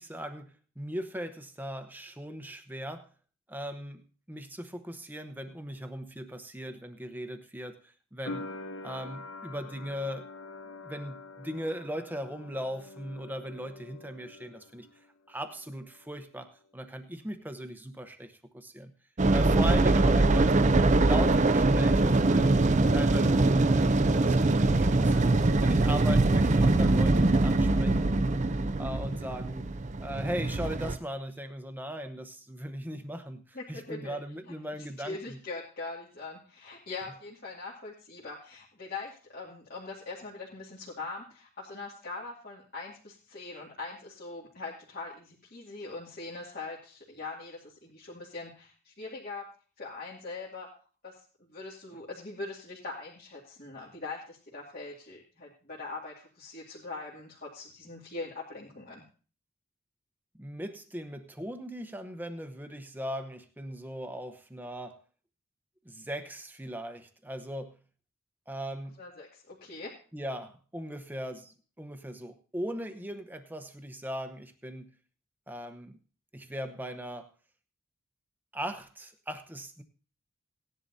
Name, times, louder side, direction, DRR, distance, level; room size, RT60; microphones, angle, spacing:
voice 1, 0.0-3.1 3.5-8.5 8.8-10.3 10.8-14.9 15.3-18.9 19.3-20.7 21.0-25.1 25.6-28.1 28.8-29.6 30.0-35.4 60.4-65.0 65.8-67.8 68.5-69.0 70.1-74.9 75.5-76.0 76.3-77.3 78.5-79.8, equal, 10° right, 8 dB, 0.9 m, -39 dB
sound 1, 8.2-15.1 15.3-16.2, left 2 dB, 70° left, 1.1 m, -45 dB
sound 2, 19.2-31.0, right 2 dB, 35° right, 0.6 m, -23 dB
voice 2, 25.1-25.8 33.5-34.2 35.0-49.5 49.8-50.7 51.0-51.2 51.5-59.0 69.0-70.0, left 3 dB, 45° left, -6 dB, 2.3 m, -42 dB
18.0 x 11.0 x 2.7 m, 0.37 s
head